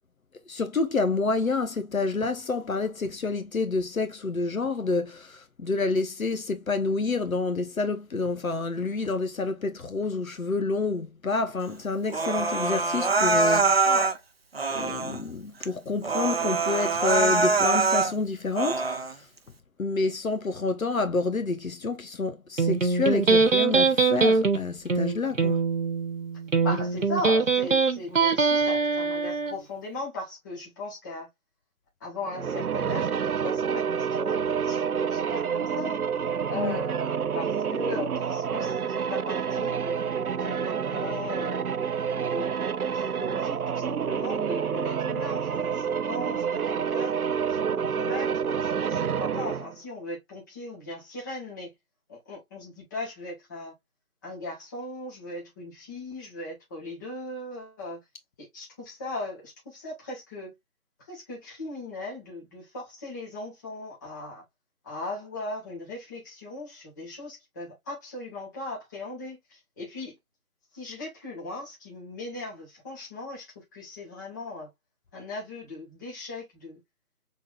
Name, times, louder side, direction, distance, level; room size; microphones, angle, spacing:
voice 1, 0.5-13.9 14.7-19.2 19.8-25.6 36.5-36.8, left 3 dB, 70° left, 1.1 m, -28 dB
Human voice, 12.1-14.2 14.6-15.2 15.6-15.7 16.0-18.1 18.5-19.1, right 3 dB, 45° right, 0.6 m, -24 dB
voice 2, 13.8-14.2 26.6-31.3 32.0-36.0 36.5-41.7 42.1-42.6 42.9-47.1 47.5-51.7 52.1-53.7 54.2-58.0 58.4-60.5 61.0-64.4 64.8-70.1 70.7-74.7 75.1-76.8, left 2 dB, 15° left, 1.5 m, -38 dB
Electric guitar, 22.6-29.6, right 4 dB, 60° right, 1.2 m, -23 dB
sound 1, 32.3-49.8, right 7 dB, 90° right, 0.6 m, -28 dB
5.6 x 3.8 x 2.4 m
figure-of-eight pair, 160°, 43 cm